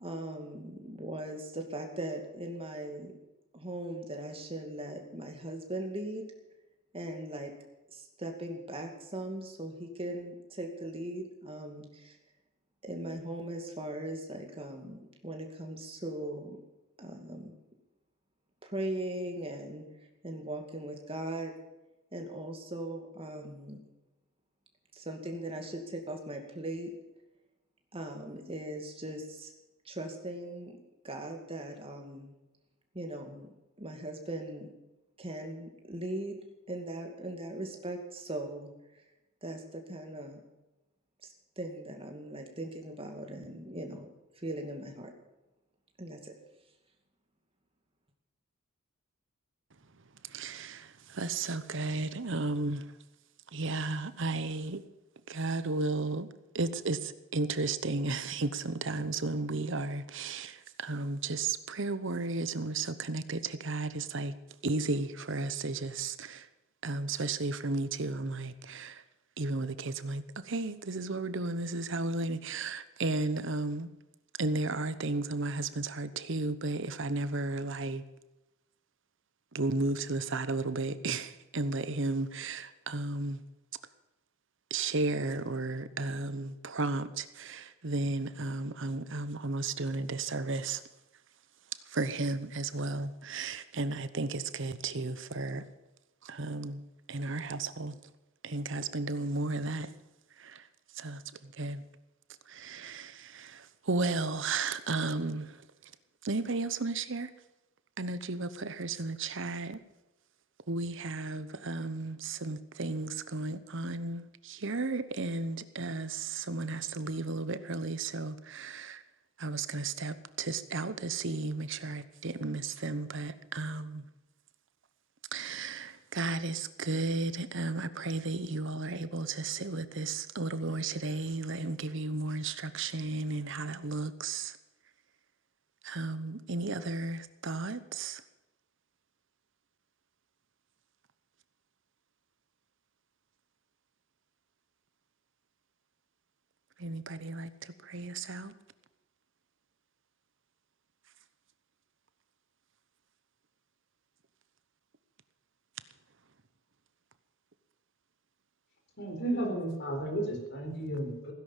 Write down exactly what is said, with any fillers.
um, was the fact that in my home that I should let my husband lead and like stepping back some so he can take the lead um, in my home as far as like um, when it comes to um, praying and and walking with God, and also um, something that I should take off my plate um, is just trusting God that um, you know my husband can lead in that in that respect. So that's the kind of thing that I'm like thinking about and you know feeling in my heart, and that's it. That's so good. Um, yeah, I God will. It's it's interesting. I think sometimes when we are um, just prayer warriors and we're so connected to God, it's like easy for us to just, um, especially for me too. I'm like, even with the kids, I'm like, okay, this is what we're doing. This is how we're leading, and um, and there are things on my husband's heart too. But if I never like move to the side a little bit and let him um, share or um, prompt, then um, I'm, I'm almost doing a disservice for him as well. And I think it's good too for um, in our household. And God's been doing more of that. So it's been good. Well, um, anybody else want to share? I know Jiva put hers in the chat. We have um, some things going on here, and uh, someone has to leave a little bit early, so I was going to step to, out to see, make sure I didn't miss them, but um, God is good. Um, I pray that you all are able to sit with this a little bit more today, let him give you more instruction and how that looks. Um, any other thoughts? Anybody like to pray us out? Dear Heavenly Father, we just thank you.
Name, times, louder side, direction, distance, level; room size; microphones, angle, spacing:
voice 1, 0.0-3.1 3.5-6.3 6.9-7.5 7.9-12.2 12.8-16.6 17.0-17.6 18.6-19.8 20.2-21.5 22.1-23.8 24.9-26.9 27.9-29.5 29.8-30.8 31.0-32.3 32.9-33.5 33.8-34.7 35.2-36.4 36.7-38.7 39.4-40.4 41.2-44.1 44.4-45.1 46.0-46.3, right 1 dB, 25° right, 2.4 m, -39 dB
voice 2, 50.2-52.9 53.5-54.8 55.3-56.3 56.5-64.4 64.6-66.5 66.8-69.0 69.4-73.9 74.4-78.0 79.5-83.4 84.7-90.8 91.9-95.7 96.2-98.0 98.4-99.9 100.4-100.7 100.9-101.8 102.5-105.9 106.2-107.3 108.0-109.8 110.7-119.0 119.4-124.1 125.3-134.6 135.8-138.2 146.8-148.5, right 3 dB, 60° right, 1.0 m, -34 dB
voice 3, 159.0-161.3, right 1 dB, 55° left, 4.0 m, -33 dB
16.5 x 10.5 x 7.4 m
head